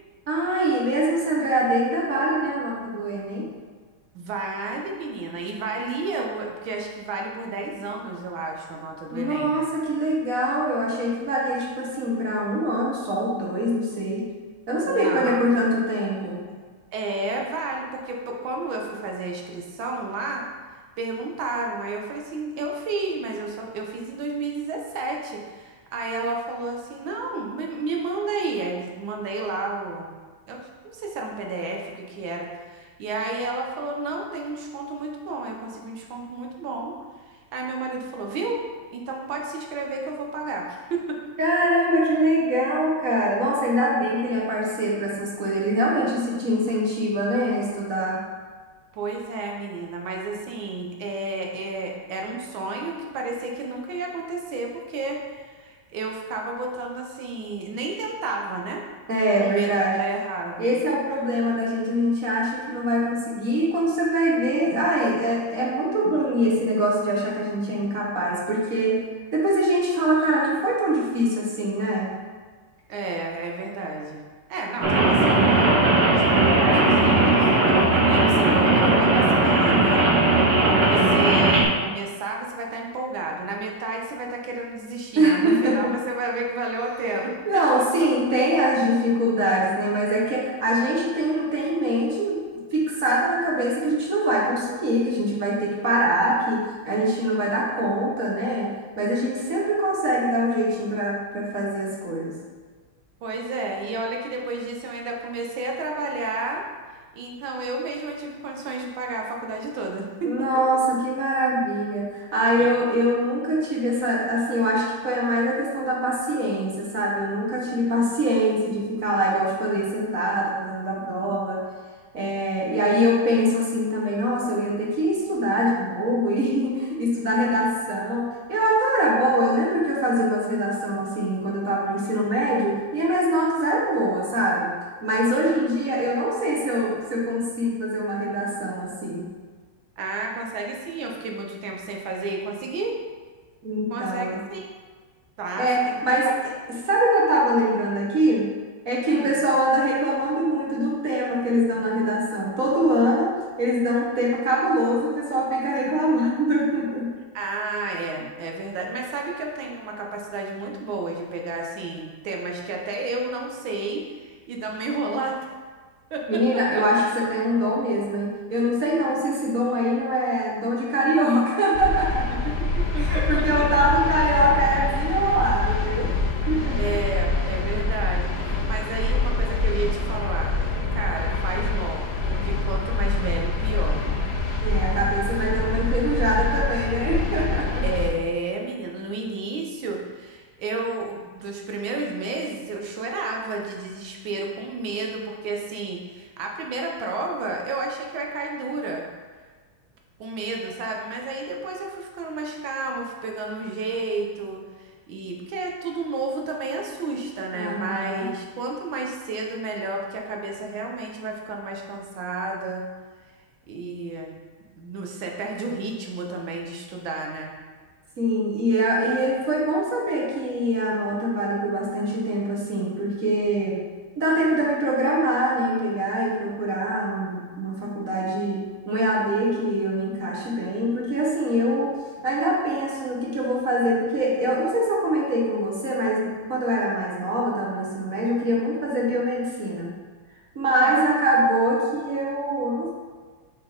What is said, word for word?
Ah, e mesmo sendo E A D, ainda vale, né, a nota do Enem? Vale, menina. E valia, porque acho que vale por dez anos, eu acho, a nota do Enem. Nossa, que legal! Eu achei que valia, tipo assim, para um ano só, ou dois, não sei. Eu não sabia que valia por Não. tanto tempo. É, vale, porque p- quando eu fui fazer a inscrição lá, perguntaram. Aí eu falei assim, eu fiz, mas eu só eu fiz em dois mil e dezessete. Aí ela falou assim, não, me, me manda aí. Aí mandei lá o. Eu não sei se era um P D F, o que que era. E aí ela falou, não, tem um desconto muito bom. Eu consegui um desconto muito bom. Aí meu marido falou, viu? Então pode se inscrever que eu vou pagar. Caramba, que legal, cara. Nossa, ainda bem que ele é parceiro dessas coisas. Ele realmente se te incentiva, né, a estudar. Pois é, menina, mas assim, é, é- era um sonho que parecia que nunca ia acontecer, porque eu ficava botando assim, nem tentava, né? É, Com medo de dar verdade. errado. Esse é o problema da gente. A gente acha que não vai conseguir, e quando você vai ver. Ai, é, é muito ruim esse negócio de achar que a gente é incapaz, porque depois a gente fala, cara, não foi tão difícil assim, né? É, é verdade. É, não, tem assim, os concursos, eles, eu, pra mim, você quando aquilo vai dar certinho, você começar, você vai estar empolgado. Na metade, você vai estar querendo desistir, mas no final você vai ver que valeu a pena. Não, sim, tem as dificuldades, né? Mas é que a gente tem, tem em mente fixada na cabeça que a gente não vai conseguir, que a gente vai ter que parar, que a gente não vai dar conta, né? Mas a gente sempre consegue dar um jeitinho para fazer as coisas. Pois é, e olha que depois disso eu ainda comecei a trabalhar, então eu mesma tive condições de pagar a faculdade toda. Nossa, que maravilha. Ah, eu, eu nunca tive essa, assim, eu acho que foi mais a questão da paciência, sabe? Eu nunca tive paciência de ficar lá, igual eu te falei, sentada, fazendo a prova. É, e aí eu penso assim também, nossa, eu ia ter que estudar de novo e estudar redação. Eu até era boa, eu lembro que eu fazia umas redação assim, quando eu estava no ensino médio, e as minhas notas eram boas, sabe? Mas hoje em dia eu não sei se eu, se eu consigo fazer uma redação assim. Ah, consegue sim, eu fiquei muito tempo sem fazer e consegui. Consegue Então. sim, tá? Você tem É, que. mas sabe o que eu estava lembrando aqui? É que o Hum. pessoal anda reclamando muito do tema que eles dão na redação. Todo ano eles dão um tema cabuloso, o pessoal fica reclamando. Ah, é, é verdade. Mas sabe que eu tenho uma capacidade muito boa de pegar, assim, temas que até eu não sei e dar uma enrolada. Menina, eu acho que você tem um dom mesmo, hein? Eu não sei não se esse dom aí não é dom de carioca, porque o tal do carioca é desenrolado, viu? É, é verdade. Mas aí uma coisa que eu ia te falar, cara, faz bom, porque quanto mais velho, pior. É, a cabeça vai dando uma enferrujada também, né? É, menino, no início, eu, dos primeiros meses, eu chorava de desespero, com medo, porque assim, a primeira prova eu achei que ia cair dura, com medo, sabe? Mas aí depois eu fui ficando mais calma, fui pegando um jeito, e porque é tudo novo também assusta, né? Mas Aham. quanto mais cedo, melhor, porque a cabeça realmente vai ficando mais cansada e no- você perde o ritmo também de estudar, né? Sim, e, a- e foi bom saber que a nota vale por bastante tempo, assim, porque dá tempo de eu me programar, né, pegar e procurar um- uma faculdade, um E A D que eu me encaixe bem, porque assim, eu ainda penso no que que eu vou fazer, porque eu não sei se eu comentei com você, mas quando eu era mais nova, estava no ensino médio, eu queria muito fazer biomedicina, mas Uhum. acabou que eu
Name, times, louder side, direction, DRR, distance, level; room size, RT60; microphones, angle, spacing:
voice 1, 0.3-3.5 9.1-14.2 14.7-16.4 41.4-48.2 59.1-60.0 60.6-69.0 69.3-72.1 85.2-85.9 87.0-92.4 92.7-102.4 110.2-121.6 122.1-134.7 135.0-139.2 143.6-144.4 145.6-146.3 146.9-148.4 148.8-153.3 153.6-157.1 166.3-172.3 173.0-176.1 176.5-176.9 184.6-187.8 207.5-208.3 218.2-223.8 224.2-231.9 232.2-239.9 240.5-242.9, right 1 dB, 45° right, -4 dB, 1.2 m, -23 dB
voice 2, 4.1-9.7 14.8-15.6 16.9-30.2 30.5-30.6 30.9-38.6 38.9-41.2 48.9-58.8 59.4-59.7 60.0-60.7 72.9-74.2 74.5-88.1 103.2-106.6 107.1-110.5 112.6-112.7 122.7-122.8 135.3-135.7 140.0-143.0 143.9-144.7 145.4-146.0 149.1-149.4 157.3-165.5 166.1-166.8 172.4-173.9 176.8-180.5 180.9-184.0 187.8-199.0 200.2-212.9 213.7-214.4 214.7-217.5 240.8-241.2, right 3 dB, 70° right, 1 dB, 1.5 m, -31 dB
Rain, 74.8-81.6, right 2 dB, 85° right, 1.9 m, -18 dB
sound 1, 171.7-188.1, left 3 dB, 70° left, 1.5 m, -25 dB
6.6 x 3.8 x 3.9 m, 1.5 s
omnidirectional pair, 2.4 m